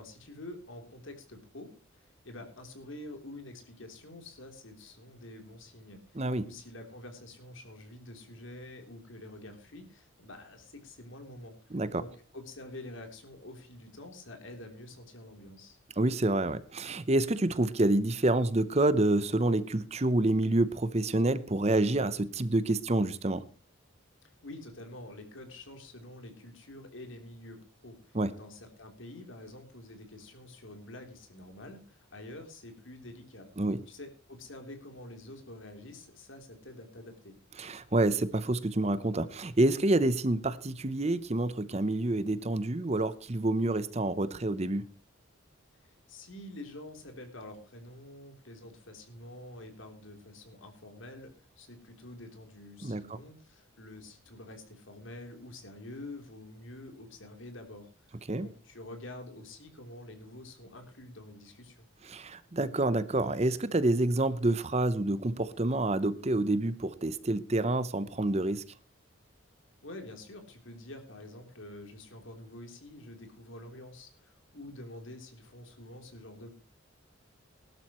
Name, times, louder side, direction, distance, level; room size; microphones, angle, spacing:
voice 1, 0.0-12.1 12.3-15.8 24.2-33.5 33.9-37.4 45.7-61.9 69.8-76.5, left 1 dB, 70° left, 3.5 m, -47 dB
voice 2, 11.7-12.0 16.0-23.4 28.1-28.3 33.6-33.8 37.6-44.9 52.8-53.0 58.3-58.5 62.1-68.6, right 2 dB, 30° right, 0.7 m, -28 dB
20.0 x 12.0 x 3.0 m
head